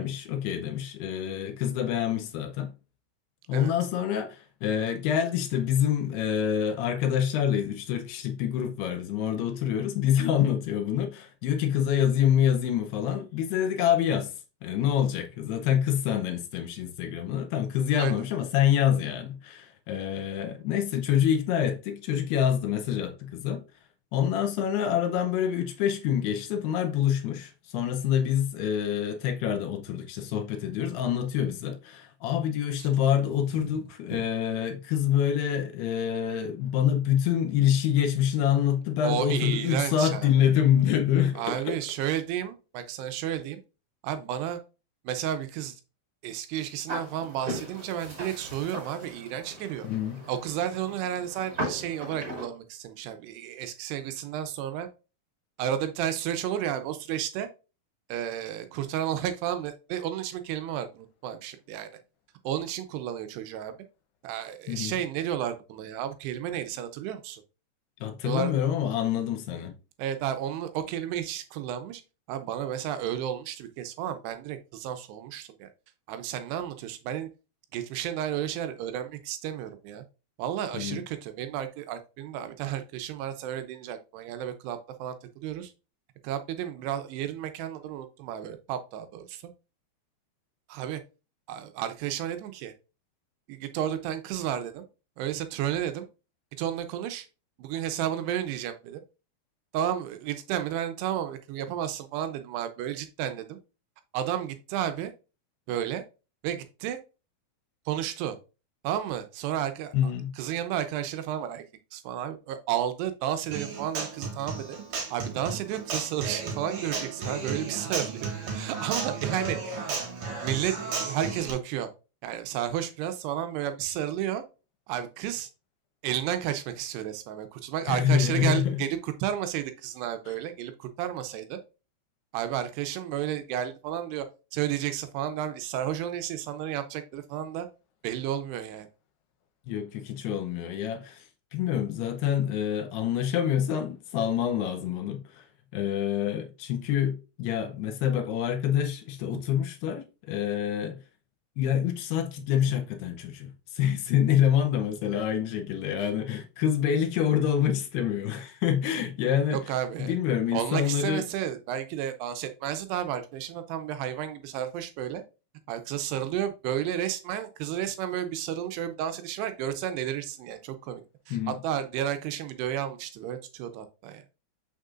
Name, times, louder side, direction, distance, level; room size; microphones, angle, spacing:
voice 1, 0.0-2.7 3.5-14.3 14.6-23.6 24.1-41.7 49.8-50.2 64.7-64.9 68.0-69.7 80.7-81.0 109.9-110.3 127.9-128.8 130.3-130.4 139.7-141.2 141.5-145.4 145.7-151.0 151.6-159.6 160.0-161.2 171.3-171.6, left 9 dB, 80° left, 2.9 m, -26 dB
voice 2, 33.3-33.8 34.1-34.3 39.0-40.4 41.4-43.6 44.0-44.6 45.0-45.8 46.2-49.9 50.3-54.9 55.6-57.5 58.1-61.9 62.4-63.8 64.2-67.4 68.2-68.5 70.0-72.0 72.3-75.7 76.1-77.3 77.7-80.0 80.4-85.7 86.2-89.5 90.7-91.0 91.5-92.7 93.5-94.9 95.2-96.1 96.6-97.3 97.6-99.0 99.7-103.6 104.1-105.1 105.7-106.0 106.4-107.0 107.9-108.4 108.8-110.1 110.4-111.6 111.9-114.8 115.1-120.0 120.4-121.9 122.2-124.4 124.9-125.5 126.0-131.6 132.3-134.3 134.5-137.7 138.0-138.9 149.3-149.4 152.6-152.7 159.5-160.1 160.5-165.2 165.7-174.2, right 10 dB, 90° right, 2.9 m, -32 dB
sound 1, 46.9-52.5, right 1 dB, 30° right, 2.5 m, -38 dB
Human voice / Acoustic guitar, 113.5-121.5, right 4 dB, 55° right, 3.0 m, -34 dB
6.5 x 6.3 x 2.5 m
omnidirectional pair, 4.7 m